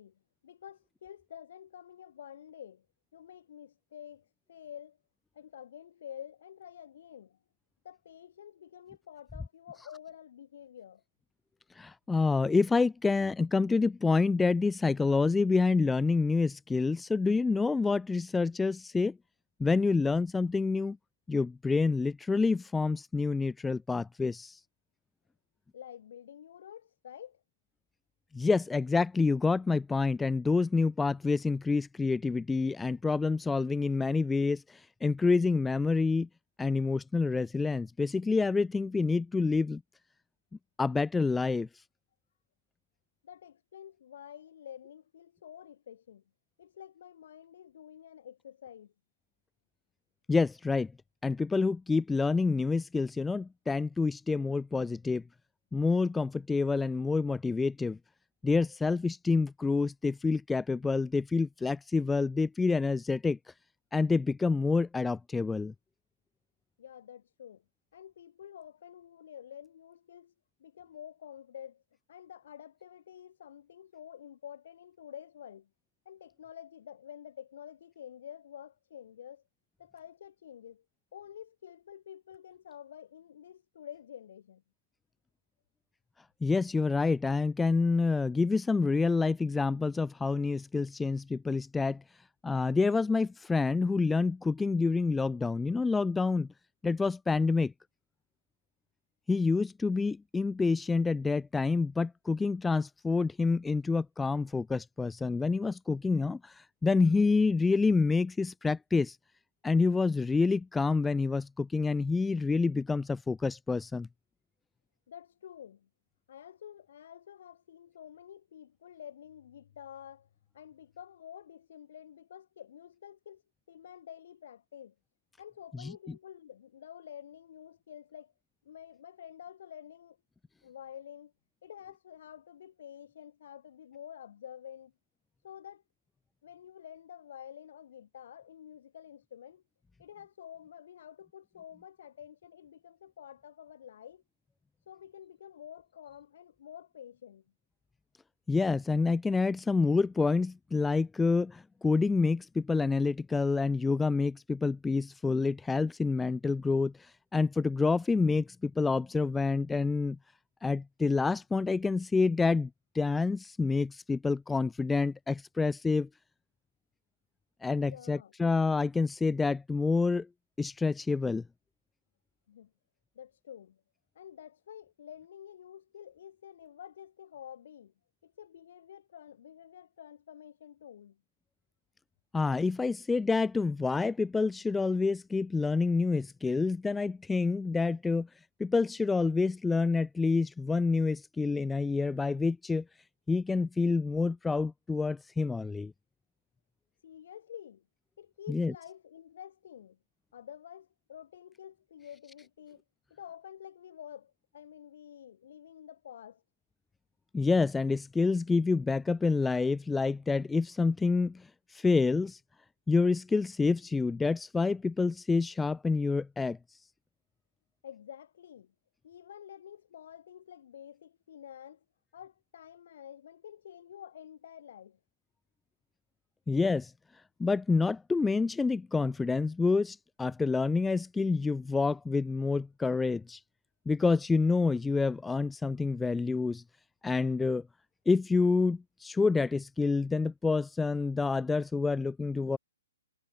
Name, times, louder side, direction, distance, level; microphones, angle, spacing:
voice 1, 0.0-2.8 3.1-5.0 5.3-7.4 7.8-11.0 25.7-27.4 43.2-46.2 46.6-48.9 66.8-67.6 67.9-70.3 70.6-71.8 72.1-75.7 76.0-79.4 79.8-80.8 81.1-84.6 115.1-115.9 116.3-120.3 120.5-123.4 123.7-124.9 125.4-128.3 128.6-130.2 130.6-131.3 131.6-134.9 135.4-135.8 136.4-139.6 140.0-144.2 144.9-147.4 167.8-168.3 172.5-172.7 173.1-173.8 174.1-177.9 178.2-181.2 197.0-197.9 198.2-200.0 200.3-202.8 203.1-206.4 217.8-218.7 219.0-221.8 222.1-225.0, left 9 dB, 55° left, 6.8 m, -49 dB
voice 2, 11.7-19.2 19.6-21.0 21.3-24.6 28.3-36.3 36.6-39.8 40.8-41.7 50.3-50.9 51.2-55.2 55.7-58.0 58.4-63.4 63.9-65.7 86.4-92.0 92.4-96.5 96.8-97.7 99.3-109.2 109.6-114.1 125.7-125.9 148.5-160.2 160.6-162.7 162.9-166.1 167.6-170.3 170.6-171.4 182.3-188.3 188.6-192.8 193.3-195.9 198.5-198.7 207.3-212.4 212.9-216.6 226.5-226.9 227.4-233.4 233.9-236.6 237.0-237.6 238.1-242.6, left 4 dB, 5° left, 0.4 m, -28 dB
hypercardioid pair, 150°, 0 cm